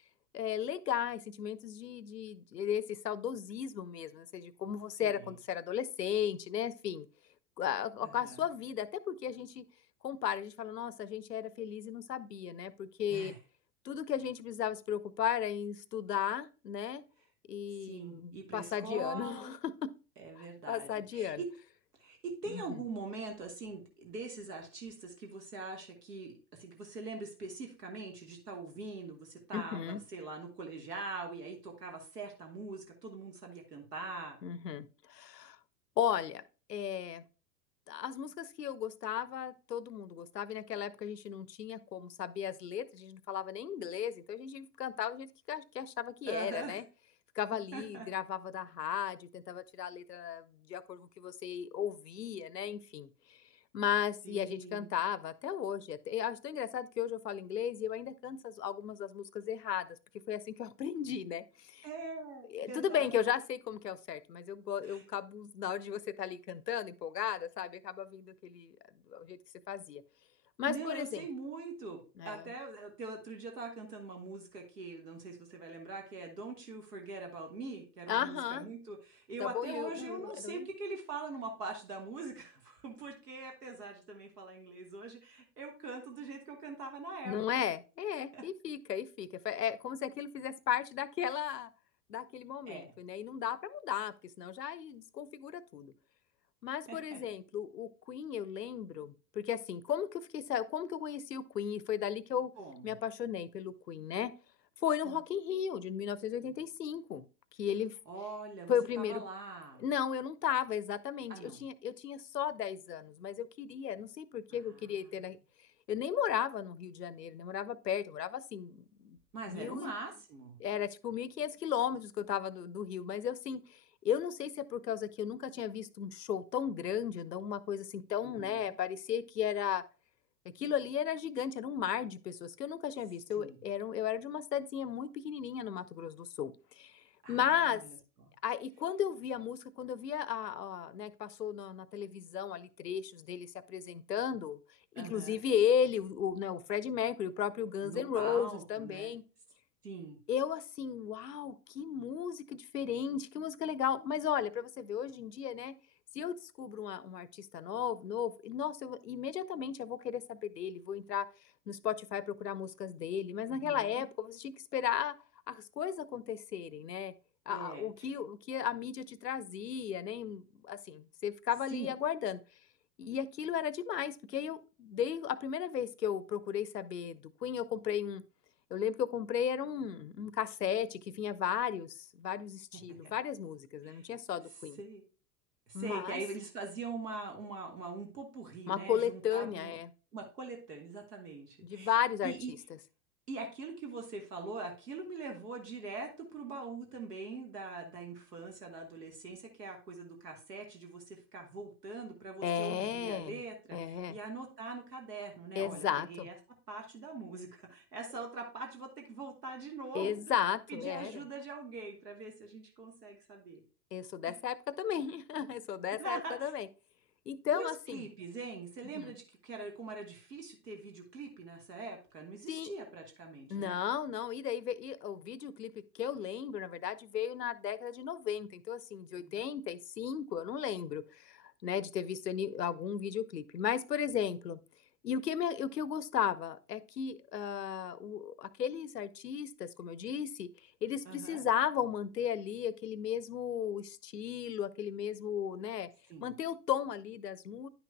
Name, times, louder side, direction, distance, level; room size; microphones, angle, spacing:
voice 1, 0.3-7.1 7.6-9.6 10.0-13.3 13.8-17.0 17.5-19.9 20.4-21.4 22.5-22.6 29.5-30.0 34.4-35.6 36.0-36.4 36.7-37.2 37.9-46.8 47.4-53.4 53.7-59.9 60.3-61.9 62.5-68.8 69.1-69.4 69.7-70.0 70.6-71.2 72.2-72.5 78.1-78.7 79.4-80.7 87.2-91.7 92.1-95.9 96.6-102.5 102.8-104.3 104.8-107.2 107.6-107.9 108.7-109.2 109.8-115.4 115.9-119.2 119.5-119.9 120.6-123.8 124.0-129.8 130.6-136.5 136.8-137.0 137.3-137.8 138.4-144.6 144.9-149.2 150.3-155.7 156.1-161.3 161.7-165.1 165.5-167.1 167.5-172.4 173.0-178.2 178.7-184.8 185.7-186.2 188.7-189.9 191.6-192.3 202.4-203.4 203.7-204.2 205.6-206.3 209.9-211.1 213.9-216.7 217.3-218.0 218.9-219.1 222.5-222.7 223.5-234.6 235.0-240.5 240.8-245.9 246.2-247.7, left 9 dB, 80° left, 0.6 m, -35 dB
voice 2, 5.0-5.3 8.2-8.4 13.1-13.4 17.8-19.5 20.2-21.4 22.0-34.4 46.3-46.8 47.7-48.1 54.2-54.9 61.8-63.2 64.8-65.0 70.7-87.6 88.3-88.4 92.7-92.9 96.9-97.2 102.6-102.9 105.0-105.2 106.4-106.5 108.1-109.8 111.3-111.6 114.5-114.9 119.3-120.6 128.2-128.8 133.4-133.6 137.2-137.9 138.2-138.3 144.9-145.4 147.8-149.1 149.8-150.2 163.5-163.9 167.5-168.1 171.7-171.9 182.9-183.1 183.8-184.1 184.8-185.0 185.7-189.7 190.1-191.9 192.2-192.5 193.3-206.3 206.7-210.3 210.7-213.6 214.3-214.4 216.0-216.5 217.5-223.8 229.2-229.3 241.0-241.4 246.1-246.3, right 3 dB, 75° right, 1.4 m, -43 dB
10.0 x 6.0 x 2.2 m
figure-of-eight pair, 95°, 48 cm